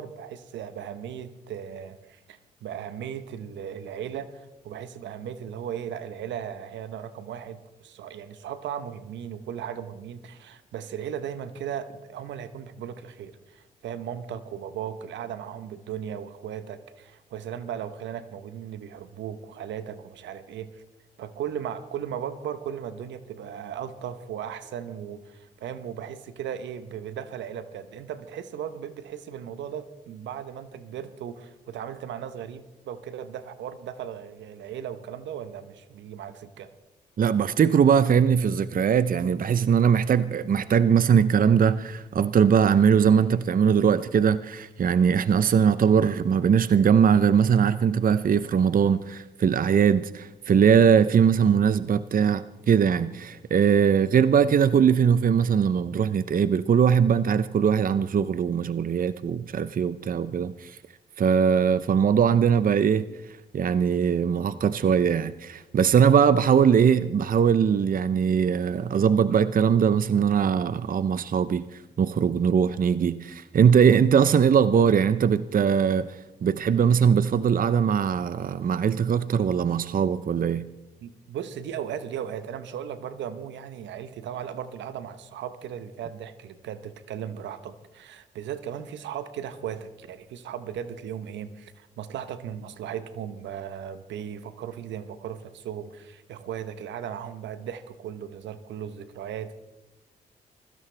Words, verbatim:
باحس بأهمية بأهمية ال- العيلة، وبحس بأهمية اللي هو إيه، لا العيلة هي أنا رقم واحد. والص- يعني الصحاب طبعا مهمين وكل حاجة مهمين، بس العيلة دايما كده هم اللي هيكونوا بيحبوا لك الخير. فاهم؟ مامتك وباباك، القعدة معاهم بالدنيا واخواتك، ويا سلام بقى لو خلانك موجودين اللي بيحبوك وخالاتك ومش عارف ايه. فكل ما كل ما بكبر كل ما الدنيا بتبقى ألطف وأحسن و... فاهم؟ وبحس كده ايه ب- بدفى العيلة بجد. انت بتحس برضه بقيت بتحس بالموضوع ده بعد ما انت كبرت واتعاملت مع ناس غريبة وكده، بدفع حوار دفع الغ- العيلة والكلام ده، ولا مش بيجي معاك سكة؟ لا، بفتكره بقى فاهمني في الذكريات، يعني بحس ان انا محتاج محتاج مثلا الكلام ده افضل بقى اعمله زي ما انت بتعمله دلوقتي كده. يعني احنا اصلا يعتبر ما بقيناش نتجمع غير مثلا عارف انت بقى في ايه، في رمضان، في الاعياد، في اللي هي في مثلا مناسبة بتاع كده يعني. آه غير بقى كده كل فين وفين مثلا لما بنروح نتقابل، كل واحد بقى انت عارف كل واحد عنده شغل ومشغوليات ومش عارف ايه وبتاع وكده. ف... فالموضوع عندنا بقى ايه، يعني معقد شوية يعني. بس انا بقى بحاول ايه، بحاول يعني آه، اظبط بقى الكلام ده، مثلا ان انا اقعد مع اصحابي، نخرج نروح نيجي. انت ايه، انت اصلا ايه الاخبار يعني؟ انت بت بتحب مثلا بتفضل القعدة مع مع عيلتك اكتر ولا مع اصحابك ولا ايه؟ بص، دي اوقات ودي اوقات. انا مش هقول لك برضه يا مو يعني عيلتي طبعا، لا برضه القعده مع الصحاب كده اللي فيها الضحك اللي بجد تتكلم براحتك. بالذات كمان في صحاب كده اخواتك، يعني في صحاب بجد تلاقيهم ايه، مصلحتك من مصلحتهم، آه، بيفكروا فيك زي ما بيفكروا في نفسهم. اخواتك القعده معاهم بقى الضحك كله، الهزار كله، الذكريات.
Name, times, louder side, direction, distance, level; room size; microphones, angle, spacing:
voice 1, 0.0-20.8 21.2-36.7 81.0-99.6, right 9 dB, 80° right, 1.0 m, -37 dB
voice 2, 37.2-60.8 61.2-63.0 63.5-80.6, right 7 dB, 50° right, 0.7 m, -21 dB
25.0 x 16.5 x 3.4 m
supercardioid pair, 45°, 19 cm